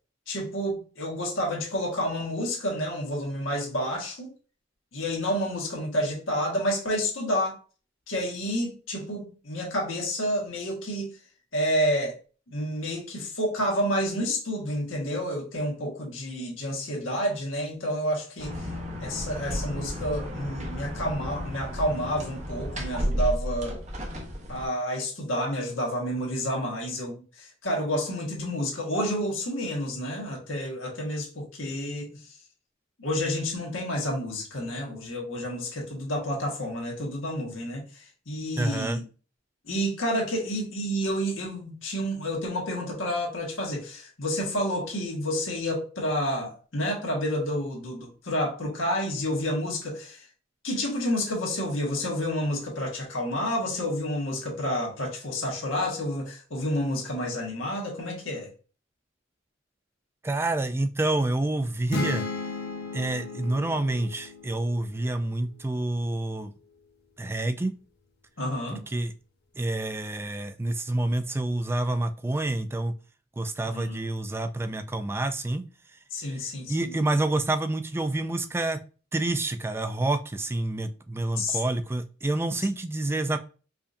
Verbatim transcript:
Tipo, eu gostava de colocar uma música, né, um volume mais baixo, e aí não uma música muito agitada, mas para estudar. Que aí, tipo, minha cabeça meio que é, meio que focava mais no estudo, entendeu? Eu tenho um pouco de, de ansiedade, né? Então eu acho que essa, essa música me acalma, me acalmava um pouco, me ajudava a estudar, me ajudava a memorizar mais. Eu, cara, eu gosto muito de música. Hoje eu ouço menos, né? Até, até mesmo porque hoje a gente não tem mais a música, né? Hoje, hoje a música é tudo da plataforma, né? Tudo da nuvem, né? Aham. E, e cara, que, e, e eu, eu, tinha um- eu tenho uma pergunta para para te fazer. Você falou que você ia para, né, para beira do, do, do para pro cais e ouvia música. Que tipo de música você ouvia? Você ouvia uma música para te acalmar? Você ouvia uma música para para te forçar a chorar? Você ouvi- ouvia uma música mais animada? Como é que é? Cara, então eu ouvia. É, normalmente eu ouvia muito reggae, Aham. porque é, nesses momentos eu usava maconha, então gostava de Hum, usar para me acalmar, assim. sim, sim, E, e- sim. mas eu gostava muito de ouvir música triste, cara, rock, assim, me- melancólico. Eu não sei te dizer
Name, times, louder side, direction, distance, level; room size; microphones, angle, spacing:
voice 1, 0.3-4.3 4.9-7.6 8.1-11.2 11.5-12.2 12.5-18.7 19.0-23.8 24.5-32.1 33.0-39.0 39.7-50.2 50.6-58.5 68.4-68.8 73.6-74.0 76.1-76.9 81.4-81.6, equal, 85° left, 1.5 m, -29 dB
sound 1, 18.4-24.7, equal, 35° right, 1.0 m, -33 dB
voice 2, 38.6-39.0 60.2-62.2 62.9-66.5 67.2-67.7 68.9-69.1 69.6-72.9 73.4-75.6 76.3-76.4 76.7-78.8 79.1-83.4, right 2 dB, 10° right, 0.3 m, -28 dB
sound 2, 61.9-65.6, left 4 dB, 55° left, 0.6 m, -35 dB
4.9 x 2.6 x 2.6 m
head